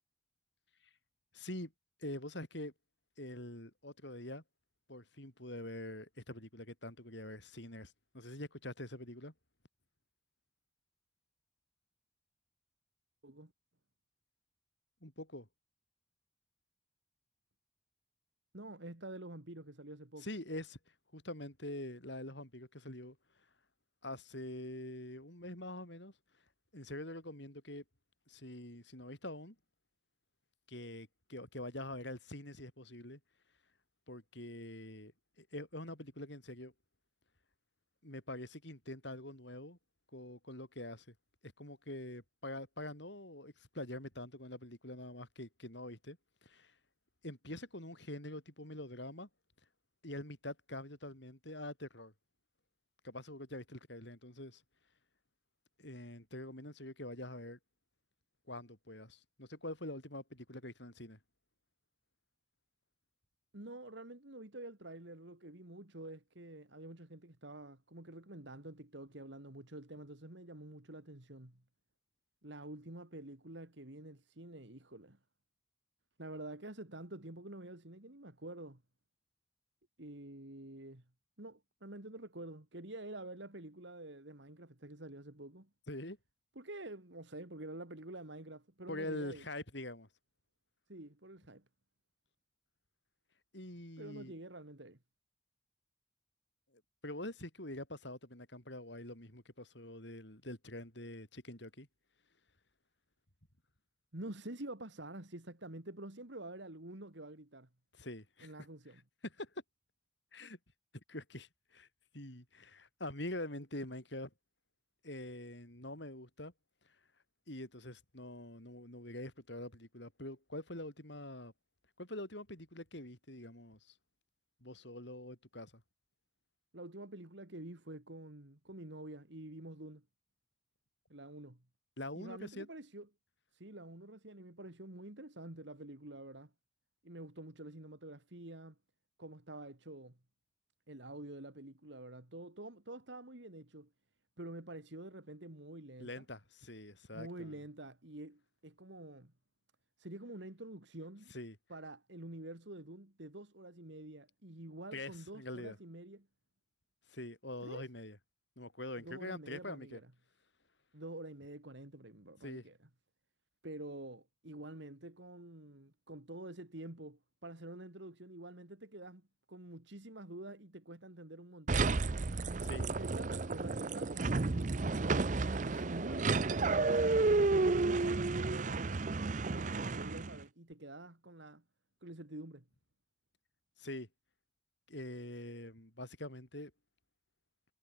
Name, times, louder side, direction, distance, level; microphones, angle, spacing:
voice 1, 1.3-1.7 2.0-2.7 3.2-4.4 4.9-9.3 15.0-15.5 20.2-20.8 21.1-23.2 24.0-26.1 26.7-27.8 28.3-29.6 30.7-33.2 34.1-35.1 35.4-36.7 38.0-39.8 40.1-41.1 41.4-46.7 47.2-49.3 50.0-52.1 53.0-54.6 55.8-57.6 58.5-61.2 85.9-86.2 88.9-90.1 93.5-94.3 97.0-101.9 107.9-108.5 109.2-109.5 110.3-110.6 111.1-111.9 112.1-114.3 115.0-116.5 117.5-121.5 122.0-123.9 124.6-125.8 132.0-132.7 146.0-147.6 151.3-151.6 154.9-155.8 157.1-158.2 158.6-160.0 162.4-162.6 172.6-172.9 183.8-184.1 184.9-186.7, left 1 dB, 65° left, 7.2 m, -45 dB
voice 2, 18.5-20.3 63.5-71.6 72.4-75.2 76.2-78.8 80.0-81.0 81.4-85.7 86.6-89.4 90.9-91.6 94.0-95.0 104.1-107.7 108.4-109.0 126.7-130.0 131.1-131.6 132.2-133.1 133.5-136.5 137.0-138.8 139.2-140.2 140.9-143.9 144.4-146.2 147.1-149.3 150.0-151.3 151.7-156.3 157.6-157.9 159.0-160.0 160.9-162.8 163.6-172.5 172.9-175.2 175.6-181.6 182.0-182.6, right 1 dB, 65° right, 2.6 m, -48 dB
sound 1, 171.7-180.4, right 3 dB, 40° right, 0.6 m, -32 dB
head